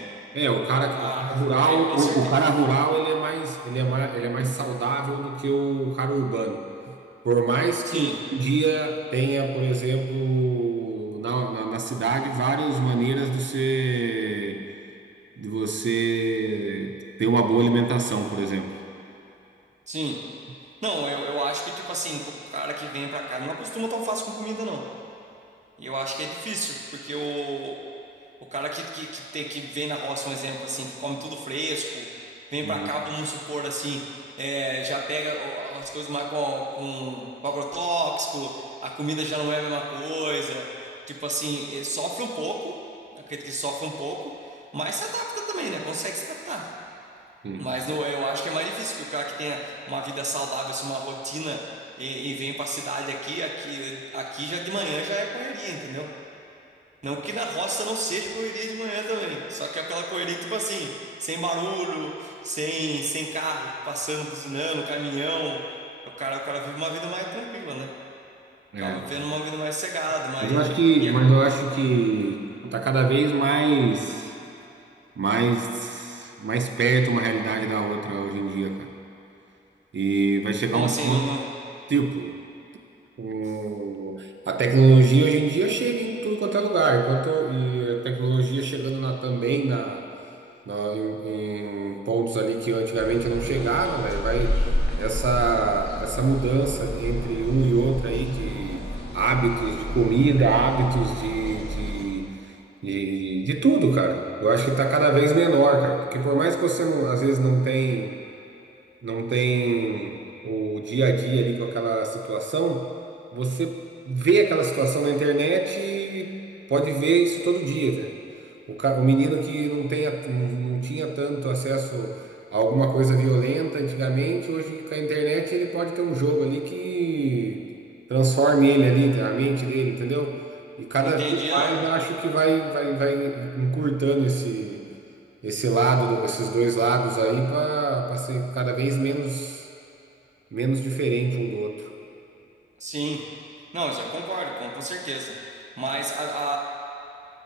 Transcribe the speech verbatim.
É, o cara a- rural, Porque o, o cara rural ele é mais, ele é mais, ele é mais saudável do que o cara urbano. Por mais que hoje em sim, dia tenha, por exemplo, na, na, na cidade várias maneiras de você, de você ter uma boa alimentação, por exemplo. sim. Não, eu, eu acho que, tipo assim, o cara que vem pra cá não acostuma tão fácil com comida, não. E eu acho que é difícil, porque o, o cara que, que, que, tem, que vem na roça, um exemplo assim, que come tudo fresco, vem pra cá, Uhum. vamos supor assim, é, já pega o- as coisas mais com, com, com agrotóxico, a comida já não é a mesma coisa, tipo assim, ele sofre um pouco, acredito que sofre um pouco, mas se adapta também, né? Consegue se adaptar. Mas no- eu acho que é mais difícil que o cara que tenha uma vida saudável, assim, uma rotina e, e vem pra cidade aqui, aqui, aqui já de manhã já é correria, entendeu? Não que na roça não seja correria de manhã também, só que é aquela correria tipo assim, sem barulho, sem, sem carro passando, buzinando, caminhão. O cara, o cara vive uma vida mais tranquila, né? Acaba É. vivendo uma vida mais cegada, Mas mais. eu acho que, e mas eu é- acho que tá cada vez mais, mais, mais perto uma realidade da outra hoje em dia, cara. E vai chegar Como um assim? Não, ponto, não- tipo, o- a tecnologia hoje em dia chega em tudo quanto é lugar, enquanto e a tecnologia chegando na- também na, na- em, em pontos ali que antigamente não chegava, velho, vai essa, essa mudança entre um e outro aí de hábitos de comida, hábitos de, de, de, de tudo, cara. Eu acho que tá cada vez menor, cara, porque por mais que você não- às vezes não tem não tem o dia a dia ali com aquela situação, você vê aquela situação na internet e pode ver isso todo dia, né? O, ca- o menino que não, tenha, não, não tinha tanto acesso a alguma coisa violenta antigamente, hoje com a internet ele pode ter um jogo ali que transforme ele ali, a mente dele, entendeu? E cada vez entendi, mais eu não. acho que vai, vai, vai encurtando esse, esse lado, esses dois lados aí para ser cada vez menos, menos diferente um do outro. Sim. Não, eu já concordo, com, com certeza. Mas a, a-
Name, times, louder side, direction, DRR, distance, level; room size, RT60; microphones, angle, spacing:
voice 1, 0.3-6.9 7.2-14.7 15.4-18.8 32.6-32.9 47.4-47.7 68.7-69.0 70.4-74.3 75.2-78.9 79.9-81.2 81.9-82.4 83.2-90.1 90.7-94.6 95.0-102.5 102.8-108.2 109.0-112.9 113.3-116.4 116.7-118.1 118.7-127.6 128.1-130.4 130.8-134.9 135.4-139.7 140.5-141.8, right 4 dB, 75° right, 6 dB, 0.5 m, -23 dB
voice 2, 0.9-2.6 7.8-8.1 19.9-20.2 20.8-22.2 22.5-24.8 25.8-27.8 28.5-34.0 34.4-42.7 43.1-46.7 47.5-51.6 52.0-56.1 57.0-60.9 61.2-65.6 66.2-67.9 68.8-70.6 71.0-71.1 71.7-71.8 80.7-81.5 83.4-83.5 131.0-131.9 142.8-143.2 143.7-146.6, right 2 dB, 40° right, 0 dB, 0.8 m, -30 dB
sound 1, 93.0-102.0, left 1 dB, 60° left, 1.3 m, -30 dB
9.9 x 7.4 x 2.7 m, 2.9 s
wide cardioid pair, 50°, 19 cm